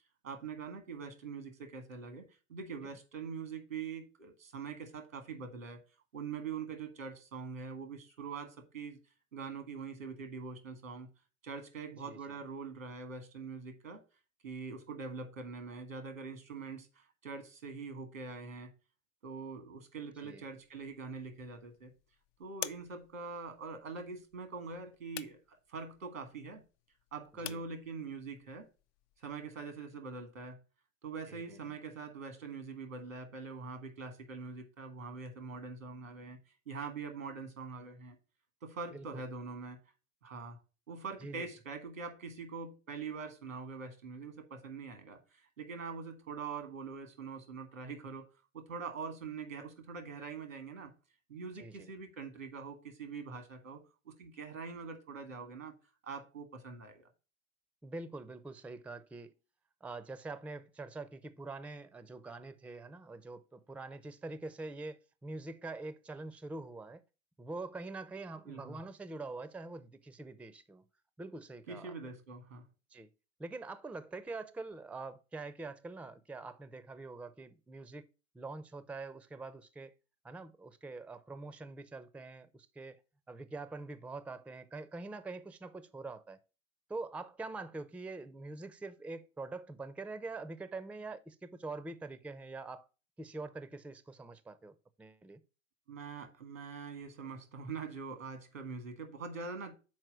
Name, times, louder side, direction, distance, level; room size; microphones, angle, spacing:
voice 1, 0.2-5.8 6.1-9.0 9.3-11.1 11.4-14.0 14.4-18.7 19.2-21.9 22.4-26.6 27.1-28.7 29.2-30.6 31.0-36.4 36.7-38.2 38.6-39.8 40.2-40.6 40.9-48.3 48.5-50.9 51.3-55.7 56.0-57.1 68.5-68.8 71.7-72.6 95.9-99.7, right 5 dB, 90° right, 1.6 m, -44 dB
voice 2, 12.0-12.4 20.2-20.5 27.4-27.6 31.3-31.6 38.9-39.2 41.2-41.5 51.6-51.9 57.8-59.3 59.8-67.0 67.4-70.8 71.2-71.9 72.9-73.1 73.4-78.0 78.3-79.9 80.2-83.0 83.3-86.4 86.9-92.9 93.2-95.4, right 3 dB, 5° right, 0.5 m, -45 dB
sound 1, 20.5-29.7, left 15 dB, 65° left, 0.6 m, -51 dB
6.2 x 4.4 x 5.6 m
figure-of-eight pair, 70°, 39 cm